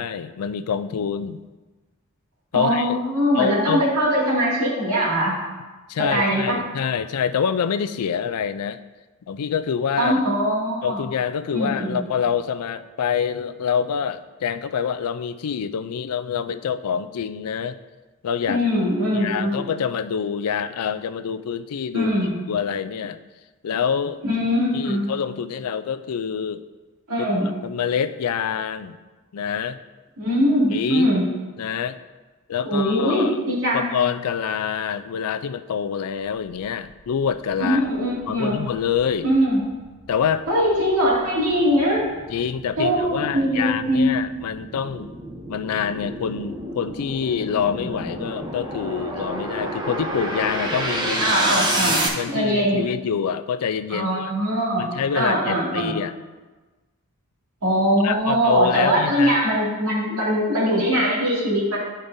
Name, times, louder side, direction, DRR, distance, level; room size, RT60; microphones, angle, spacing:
voice 1, 0.0-1.4 2.5-3.0 3.4-3.9 5.9-8.8 9.3-10.1 10.8-17.8 18.2-18.6 19.1-22.1 22.5-23.2 23.6-24.2 24.7-26.6 27.2-27.3 27.6-29.0 29.3-29.8 30.7-31.1 31.6-32.0 32.5-33.4 33.7-37.9 38.3-39.3 40.1-40.5 42.3-45.1 45.5-51.3 51.8-54.3 54.8-56.1 58.0-59.4, left 7 dB, 85° left, 12 dB, 0.4 m, -26 dB
voice 2, 2.5-5.3 6.0-6.6 10.0-11.0 11.5-12.0 18.5-19.6 21.9-22.3 24.2-25.1 27.1-27.5 30.2-31.2 32.6-33.9 37.6-38.6 39.2-39.6 40.5-42.0 42.8-44.1 51.2-52.8 53.9-54.9 55.1-56.0 57.6-61.8, equal, 85° right, -5 dB, 2.3 m, -21 dB
sound 1, 38.0-52.1, right 1 dB, 20° right, 0.7 m, -30 dB
11.0 x 5.2 x 2.7 m, 1.2 s
head